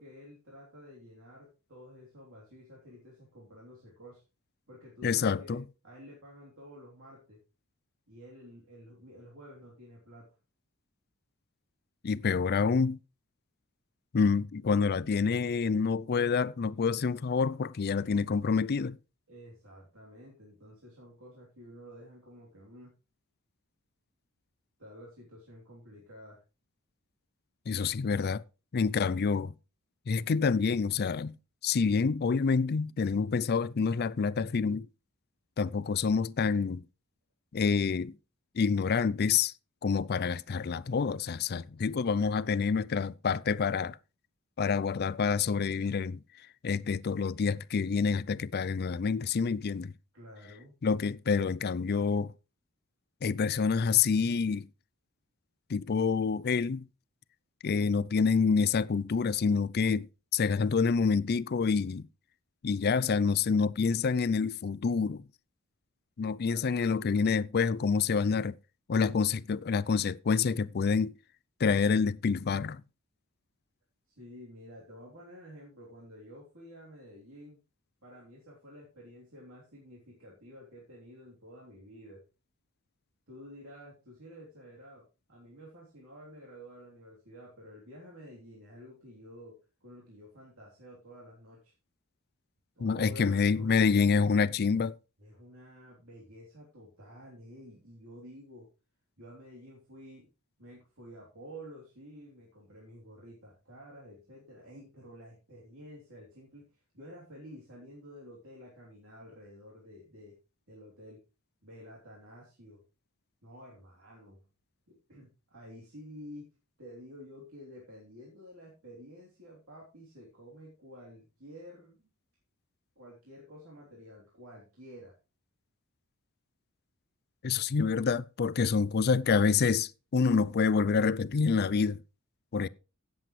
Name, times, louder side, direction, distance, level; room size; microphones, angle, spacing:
voice 1, 0.0-4.2 4.7-7.4 8.1-10.3 19.3-22.9 24.8-26.4 50.1-50.8 66.2-66.9 74.1-77.6 78.0-82.3 83.3-91.7 92.7-93.7 95.2-98.7 99.2-100.3 100.6-110.4 110.7-111.2 111.6-112.8 113.4-114.4 114.9-116.5 116.8-122.1 122.9-125.1, equal, 65° right, 3.4 m, -51 dB
voice 2, 5.0-5.6 12.0-13.0 14.1-19.0 27.7-28.4 28.7-29.5 30.1-31.3 31.6-34.9 35.6-36.9 37.5-38.1 38.6-39.5 39.8-44.0 44.6-46.2 46.6-49.9 50.8-52.3 53.2-54.7 55.7-56.9 57.6-62.1 62.6-65.2 66.2-68.6 68.9-71.1 71.6-72.8 92.8-95.0 127.4-132.0 132.5-132.7, left 5 dB, 45° left, 0.4 m, -27 dB
17.0 x 7.9 x 3.2 m
head